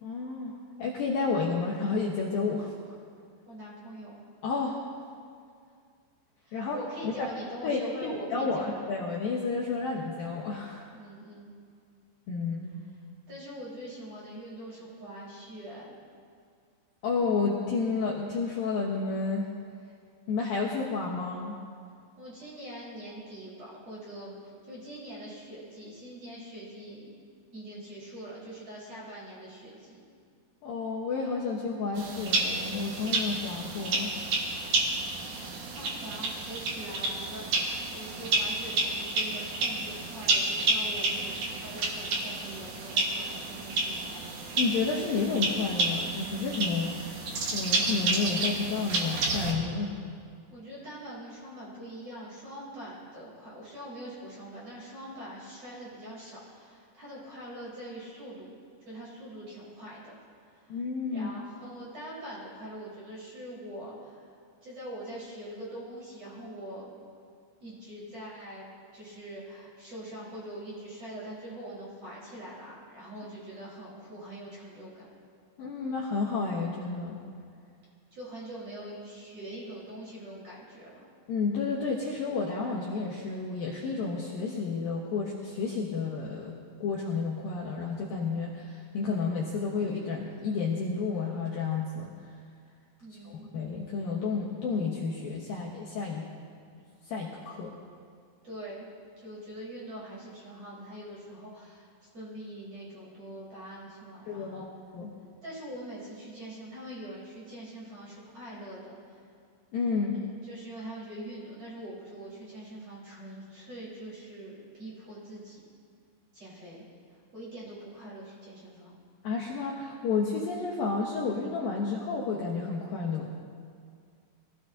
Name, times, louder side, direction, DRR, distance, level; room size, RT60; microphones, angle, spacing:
voice 1, 0.0-2.7 4.4-4.8 6.5-6.8 7.0-7.3 7.6-10.8 12.3-12.7 17.0-19.5 20.3-21.6 30.6-34.1 44.6-47.3 47.5-50.0 60.7-61.3 75.6-77.2 81.3-86.5 86.8-92.1 93.2-96.3 97.1-97.7 104.3-104.6 104.9-105.1 109.7-110.2 119.2-123.3, left 4 dB, 70° left, -4 dB, 2.4 m, -31 dB
voice 2, 3.4-4.2 6.4-8.8 10.9-11.5 13.3-15.9 22.2-27.1 27.5-30.0 35.2-35.4 35.7-44.3 50.5-58.5 58.8-60.1 60.5-60.8 61.1-64.3 64.6-66.9 67.6-74.9 78.1-81.1 93.0-93.5 98.4-98.9 99.2-104.7 105.4-109.3 110.1-115.6 116.3-118.9, right 1 dB, 35° right, -7 dB, 5.0 m, -43 dB
sound 1, 32.0-49.5, right 2 dB, 65° right, 2.1 m, -30 dB
23.5 x 15.5 x 2.7 m, 2.2 s
omnidirectional pair, 5.3 m